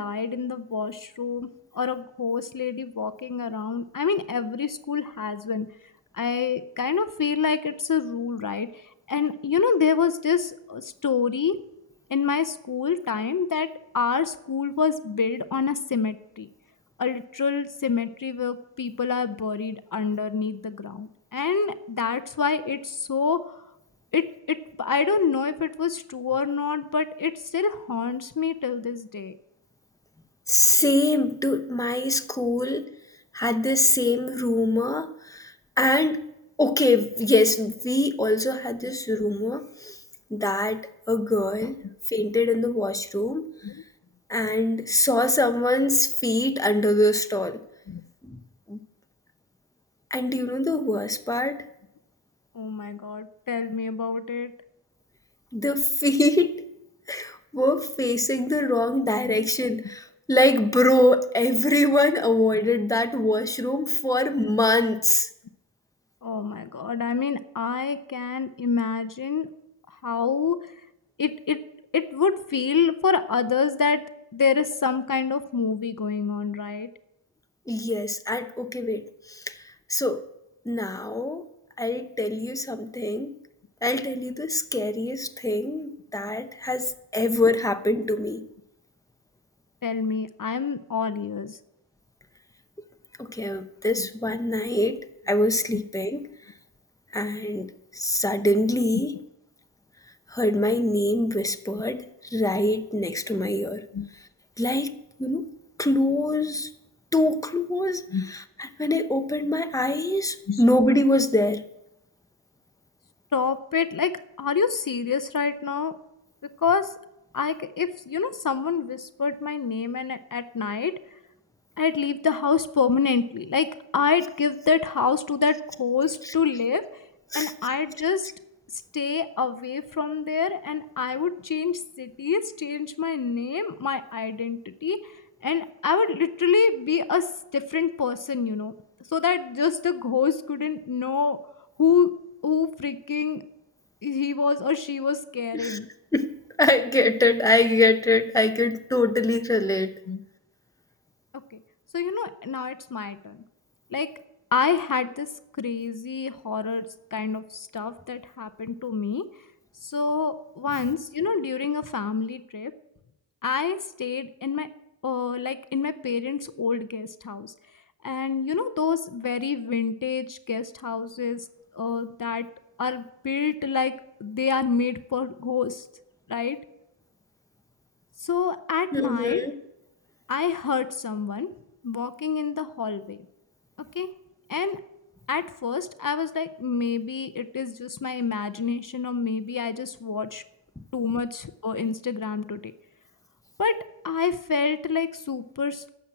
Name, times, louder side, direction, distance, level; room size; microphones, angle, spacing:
voice 1, 0.0-1.5 1.7-5.7 6.2-8.7 9.1-11.6 12.1-13.7 13.9-16.5 17.0-23.4 24.1-29.3 43.6-43.8 47.9-48.0 52.5-54.5 59.3-59.5 66.2-69.5 70.0-70.7 71.2-71.6 71.9-74.0 74.3-76.9 89.8-91.6 94.0-94.1 103.9-104.0 108.1-108.3 110.5-110.6 113.3-115.9 116.4-116.9 117.3-121.0 121.8-126.9 127.3-128.3 128.9-135.1 135.4-137.3 137.5-138.7 139.1-141.4 141.8-142.1 142.4-143.4 144.0-145.9 150.1-150.2 151.9-153.4 153.9-154.1 154.5-155.3 155.6-156.9 157.1-159.2 159.8-162.7 163.4-164.7 165.0-167.5 168.0-171.4 171.7-172.5 172.8-173.9 174.2-175.8 176.3-176.6 178.2-179.5 180.3-181.5 181.8-183.2 183.9-184.1 184.5-184.8 185.3-190.4 190.9-192.7 193.6-193.8 194.0-195.9, left 6 dB, 45° left, 0.6 m, -26 dB
voice 2, 30.5-32.9 33.3-36.2 36.6-40.0 40.3-40.8 41.1-41.8 42.1-43.5 44.3-47.6 48.2-48.4 48.7-48.8 50.1-51.6 55.5-56.6 57.1-65.3 77.7-79.6 79.9-80.2 80.6-81.4 81.8-83.3 83.8-88.4 93.2-96.3 97.1-99.2 100.3-103.8 104.6-104.9 105.2-105.5 105.8-106.7 107.1-111.6 126.2-126.3 127.3-127.5 145.5-145.8 146.1-150.0 178.9-179.5, left 2 dB, 10° left, 0.8 m, -24 dB
12.0 x 7.2 x 8.6 m
wide cardioid pair, 70°, 44 cm